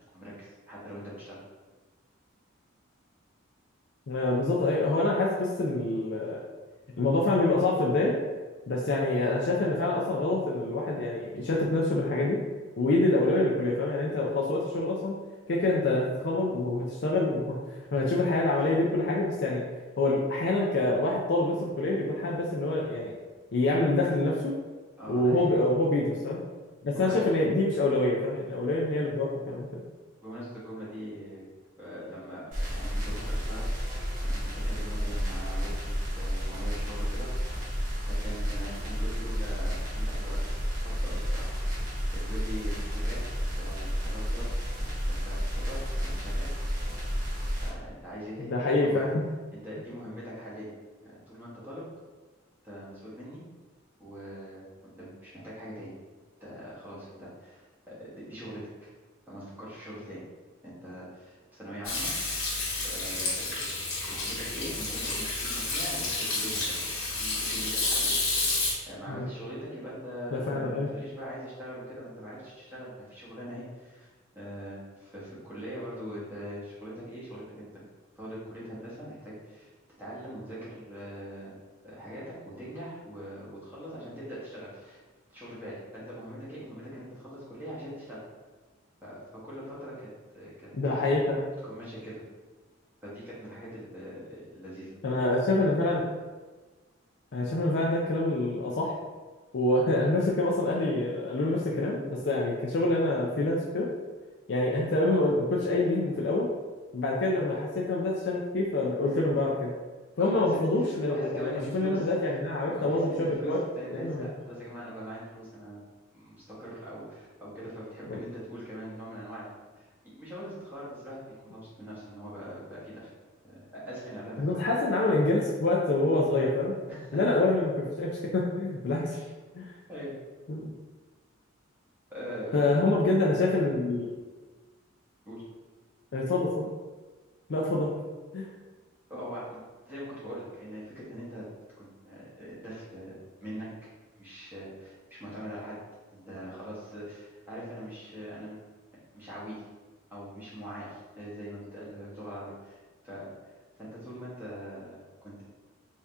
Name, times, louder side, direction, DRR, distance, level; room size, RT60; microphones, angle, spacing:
voice 1, 0.1-1.4 25.0-25.5 26.9-27.2 30.2-31.4 31.8-32.4 32.7-33.9 34.2-37.6 38.1-44.5 45.1-46.5 47.6-48.5 48.8-49.1 49.5-50.7 51.0-51.8 52.6-53.4 54.0-55.9 56.4-58.9 59.3-60.2 60.6-62.1 62.8-63.6 64.1-66.8 67.1-68.1 68.9-74.1 74.3-77.7 78.1-79.7 80.0-81.6 81.8-85.0 85.3-88.2 89.0-90.7 91.0-91.2 91.6-92.2 93.0-94.2 94.5-94.9 110.2-112.1 112.7-115.8 116.1-119.5 119.8-123.1 123.4-124.7 126.9-127.2 129.1-129.3 129.9-130.1 132.1-132.9 135.2-135.4 139.1-139.6 139.8-141.5 141.8-143.9 144.2-145.8 146.1-148.6 149.1-149.6 150.1-153.3 153.8-155.4, equal, 10° right, -9 dB, 1.2 m, -42 dB
voice 2, 4.1-6.4 7.0-8.1 8.7-12.4 12.8-15.2 15.5-19.6 20.0-23.1 23.5-24.6 25.1-26.4 26.8-29.8 48.4-49.2 69.1-69.3 70.3-70.9 90.7-91.4 95.0-96.1 97.3-99.0 99.5-103.9 104.5-106.5 106.9-109.7 110.2-113.6 113.9-114.3 118.1-118.2 124.4-126.7 127.1-129.1 129.5-129.7 130.5-130.7 132.5-134.1 136.1-136.7 137.5-137.9 138.3-138.5, left 2 dB, 55° left, -3 dB, 0.4 m, -26 dB
sound 1, 32.5-47.7, equal, 40° right, 1.2 m, -31 dB
Hands / Sink (filling or washing), 61.8-68.7, left 2 dB, 85° left, 1.2 m, -30 dB
3.5 x 2.8 x 3.4 m, 1.3 s
head